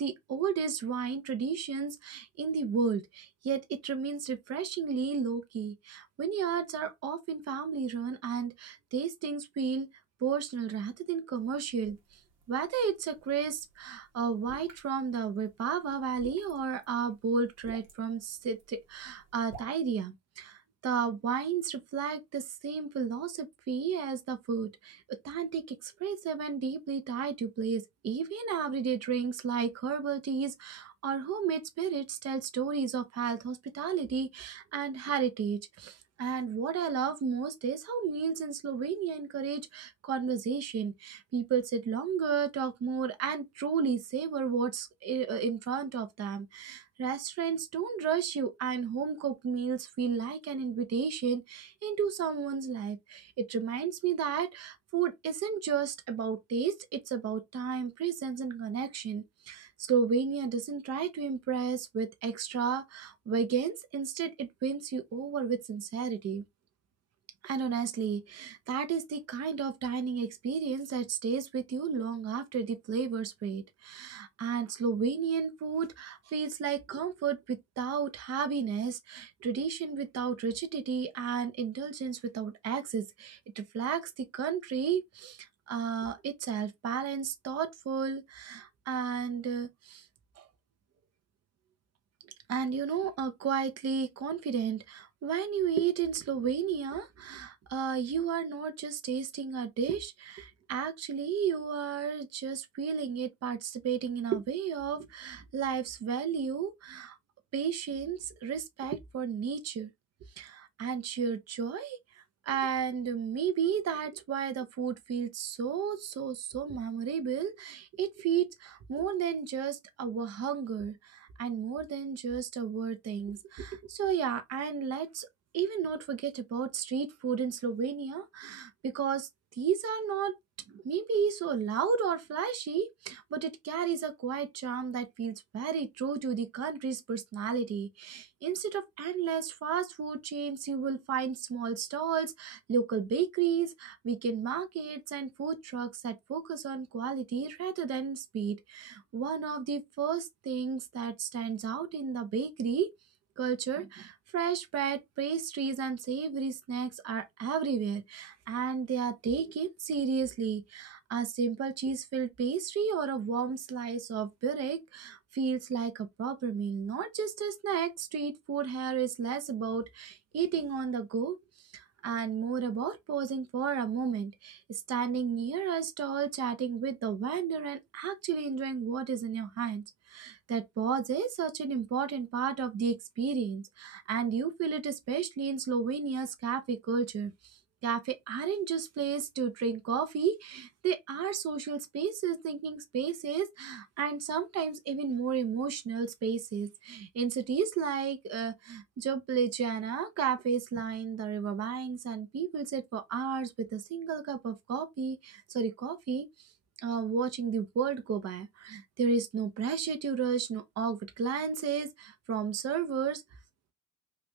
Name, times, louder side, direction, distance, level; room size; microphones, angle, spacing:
voice 1, 0.0-9.9 10.2-12.0 12.5-66.4 67.4-90.0 90.4-90.5 92.5-107.2 107.5-109.9 110.4-112.0 112.5-125.3 125.5-129.3 129.6-130.3 130.7-152.9 153.4-171.4 171.7-187.3 187.8-206.3 206.8-213.2, right 6 dB, 40° right, 0.8 m, -32 dB
sound 1, 11.4-19.6, right 4 dB, 80° right, 1.3 m, -54 dB
3.1 x 2.5 x 3.1 m
hypercardioid pair, 65°, 39 cm